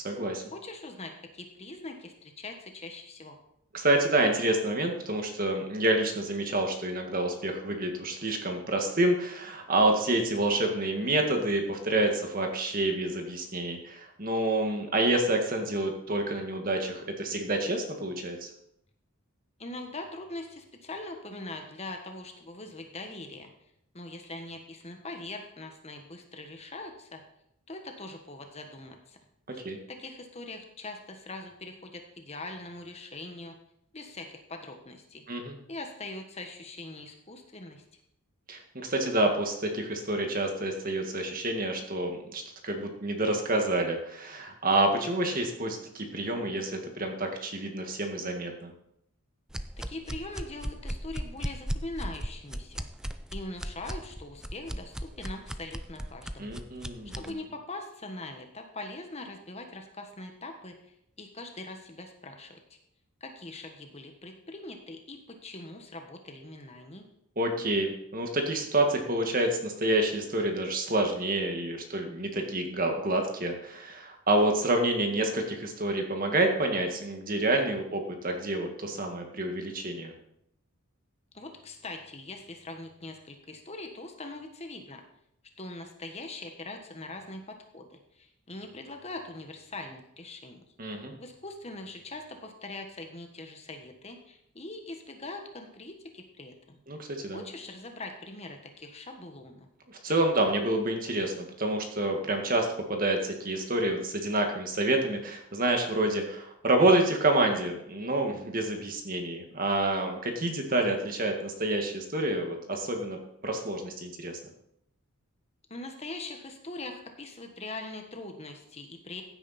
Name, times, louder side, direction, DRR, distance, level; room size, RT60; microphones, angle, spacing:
voice 1, 0.0-0.4 3.7-18.5 29.6-29.8 35.3-35.6 38.5-48.7 56.4-57.2 67.4-80.1 90.8-91.1 96.9-97.4 100.0-113.2 113.4-114.4, right 1 dB, 40° right, 3 dB, 1.8 m, -28 dB
voice 2, 0.5-3.4 19.6-23.5 23.9-27.2 27.7-29.2 29.5-29.6 29.9-33.6 33.9-35.2 35.7-37.8 49.8-52.9 53.3-56.6 57.1-62.8 63.2-67.0 81.3-85.0 85.6-90.6 91.2-96.8 97.3-99.7 115.7-119.2, left 2 dB, 30° left, 4 dB, 1.3 m, -42 dB
sound 1, 49.5-57.3, equal, 5° right, 0.4 m, -37 dB
15.5 x 9.0 x 4.3 m, 0.75 s
head